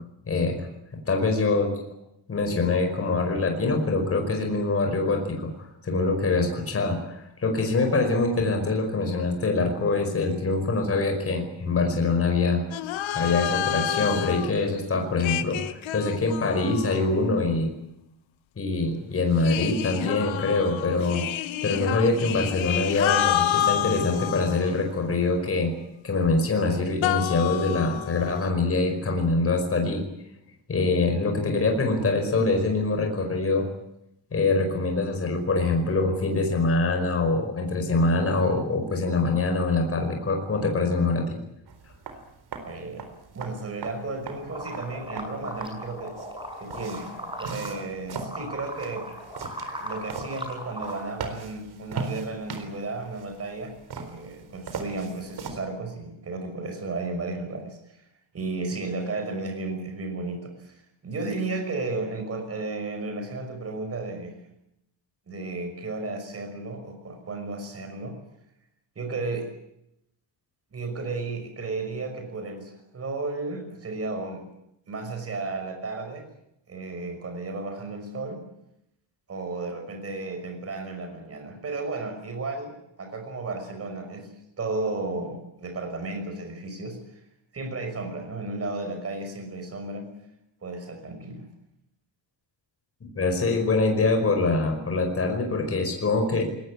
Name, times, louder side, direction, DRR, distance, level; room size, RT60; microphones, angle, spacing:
voice 1, 0.3-0.7 1.1-1.7 2.3-5.5 5.8-12.6 13.1-15.6 15.9-17.7 18.6-21.2 21.6-25.7 26.0-30.0 30.7-33.7 34.3-41.4 93.2-96.4, left 3 dB, 30° left, 4 dB, 5.3 m, -24 dB
sound 1, 12.7-14.5 15.2-17.4 19.4-25.0 27.0-28.5, left 11 dB, 75° left, 1.4 m, -29 dB
sound 2, 41.7-55.6, right 5 dB, 55° right, 4.2 m, -40 dB
voice 2, 42.6-43.1 43.3-46.2 46.6-49.1 49.8-58.0 58.3-64.3 65.3-68.2 69.0-69.5 70.7-74.4 74.9-76.3 76.7-78.4 79.3-84.3 84.6-87.0 87.5-90.1 90.6-91.4, right 3 dB, 30° right, 5 dB, 5.8 m, -33 dB
sound 3, 44.5-47.8 48.1-51.0, right 1 dB, 10° right, 6.7 m, -37 dB
21.5 x 19.0 x 9.9 m, 0.82 s
cardioid pair, 165°, 47 cm